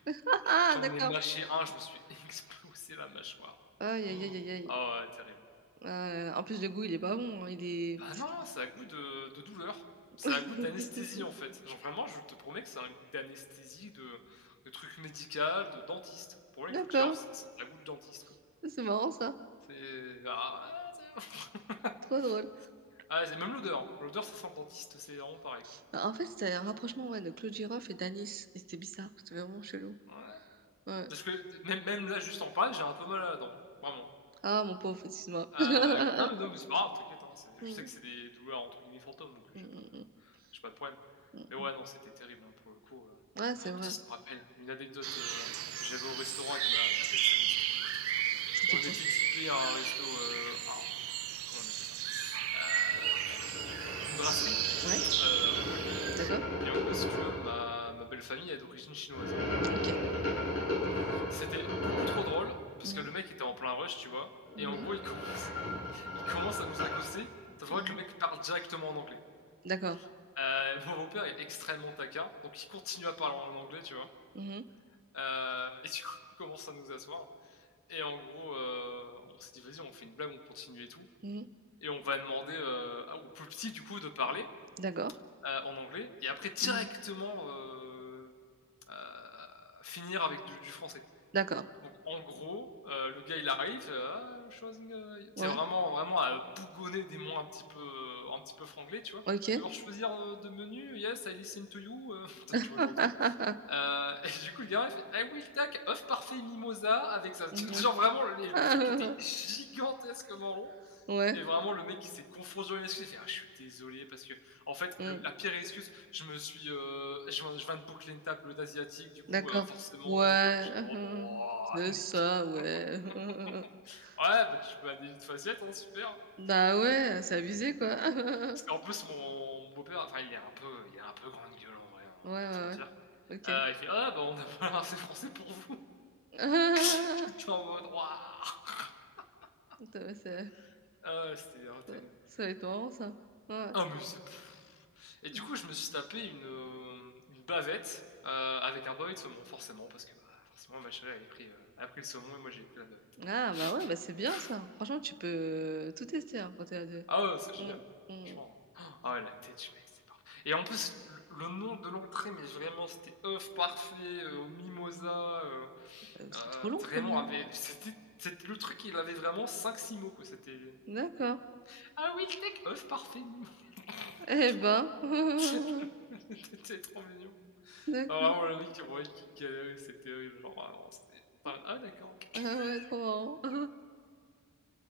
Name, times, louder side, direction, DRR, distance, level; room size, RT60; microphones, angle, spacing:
voice 1, 0.1-1.1 3.8-4.7 5.8-8.2 10.2-10.7 11.0-11.2 16.7-17.2 18.6-19.3 22.1-22.5 25.6-30.0 30.9-31.1 34.4-36.3 37.6-37.9 39.5-40.0 41.3-41.7 43.4-44.0 48.6-49.0 54.8-55.0 56.1-56.4 59.6-60.0 62.8-63.1 64.6-64.9 67.7-68.0 69.6-70.0 74.3-74.6 81.2-81.5 84.8-85.1 86.6-86.9 91.3-91.7 95.4-95.6 99.3-99.6 102.5-103.6 107.5-107.8 108.5-109.2 111.1-111.4 115.0-115.2 119.3-119.7 120.0-121.4 121.7-123.6 124.0-124.2 126.4-128.6 132.2-132.8 133.3-133.6 136.3-137.3 139.9-140.5 141.9-142.1 142.4-143.2 143.5-143.7 145.3-145.5 153.2-157.0 157.6-157.8 158.1-158.4 166.2-167.3 170.9-171.4 174.3-175.9 177.9-178.3 182.3-183.7, right 4 dB, 40° right, 13 dB, 0.7 m, -33 dB
voice 2, 0.7-3.5 4.1-4.4 4.7-5.4 8.0-9.8 10.2-16.3 16.6-17.1 17.6-18.2 19.7-21.9 23.1-25.6 30.1-30.4 31.1-34.1 35.5-39.7 40.6-41.0 41.5-43.2 43.6-45.5 45.8-47.5 47.8-51.1 51.5-54.6 55.2-56.0 56.6-59.4 60.9-64.3 64.6-65.5 65.9-67.3 67.6-69.2 70.4-74.1 75.1-77.3 77.9-81.1 81.8-84.5 85.4-88.3 88.9-91.0 92.0-99.2 99.6-102.9 103.7-108.8 109.2-111.0 111.3-120.5 120.8-122.0 123.4-123.5 123.8-126.2 128.7-132.9 133.4-135.8 136.8-137.1 137.5-138.9 140.5-140.7 141.0-142.1 143.7-144.7 145.0-153.0 153.5-153.9 154.3-154.5 157.1-157.8 158.2-159.7 160.1-170.7 171.7-174.3 175.4-175.6 176.1-177.4 177.7-180.9 181.1-182.9, left 4 dB, 75° left, 8 dB, 1.6 m, -38 dB
sound 1, 45.0-56.3, right 13 dB, 80° right, 0.6 m, -33 dB
sound 2, 52.9-57.5 59.1-62.3 64.4-67.0, left 1 dB, 60° left, 7.9 m, -36 dB
29.5 x 17.0 x 5.4 m, 2.2 s
head